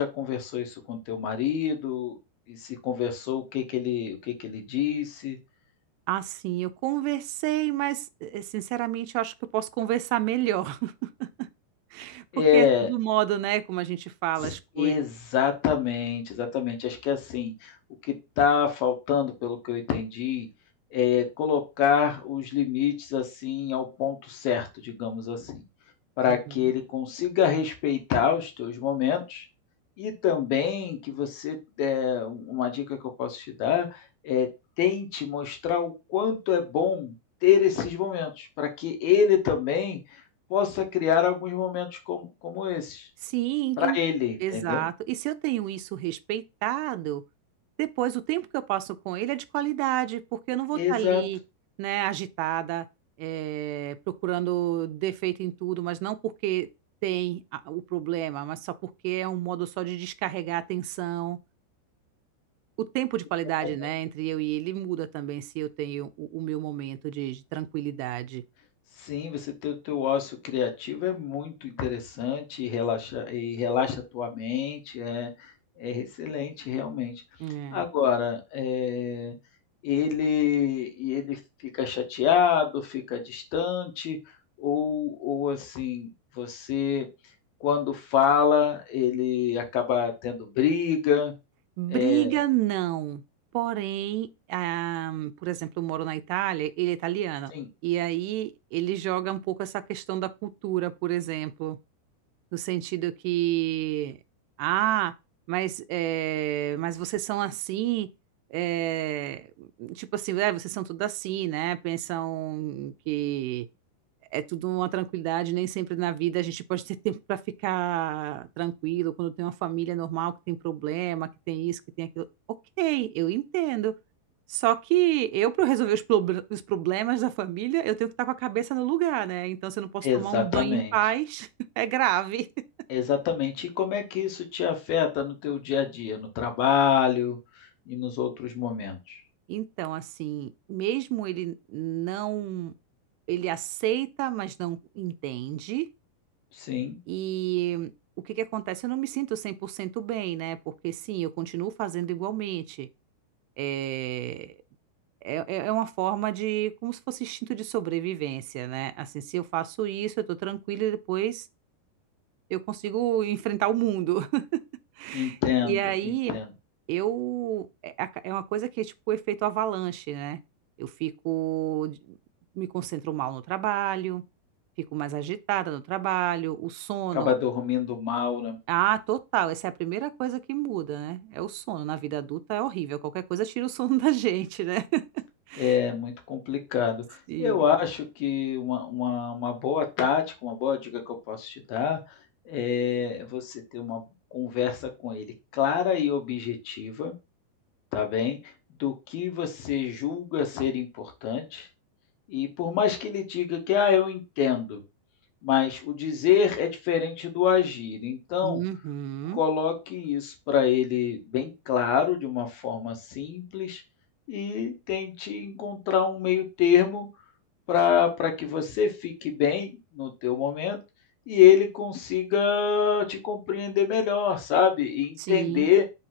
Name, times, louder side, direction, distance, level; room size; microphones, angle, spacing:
voice 1, 0.0-2.2 2.5-5.4 12.3-12.9 14.8-17.7 18.1-20.5 20.9-25.6 26.2-29.5 30.0-34.5 34.8-37.1 37.4-40.0 40.5-43.1 43.8-44.8 50.7-51.2 63.6-63.7 69.0-75.5 75.8-77.1 77.7-79.3 79.8-81.4 81.7-84.2 84.6-86.1 86.4-87.1 87.6-91.3 91.9-92.3 97.5-97.7 130.0-130.9 132.9-139.2 146.5-147.0 165.1-165.8 166.1-166.5 177.1-178.6 185.6-192.0 192.5-194.0 194.3-197.1 197.9-198.4 198.8-201.7 202.3-204.8 205.4-208.6 209.3-213.8 214.3-217.1 217.7-220.8 221.3-225.8, left 8 dB, 70° left, 2.5 m, -26 dB
voice 2, 6.1-11.5 11.9-12.2 12.5-14.9 26.3-26.7 43.2-44.0 44.4-47.2 47.8-51.4 51.8-52.9 53.2-56.7 57.0-61.4 62.8-68.4 77.4-77.8 91.8-93.2 93.5-97.5 97.8-101.8 102.5-104.2 104.6-105.1 105.5-108.1 108.5-113.7 114.3-122.3 122.8-123.9 124.5-131.5 131.8-132.5 139.5-142.7 143.3-145.9 147.1-147.9 148.3-150.6 150.8-152.9 153.6-154.5 155.2-161.5 162.5-164.6 165.0-166.4 166.9-170.4 170.8-172.2 172.6-174.2 174.8-177.3 178.7-185.2 185.5-185.8 187.3-187.6 208.4-209.4 225.2-225.7, right 14 dB, 85° right, 2.6 m, -29 dB
7.7 x 2.7 x 5.7 m
omnidirectional pair, 4.8 m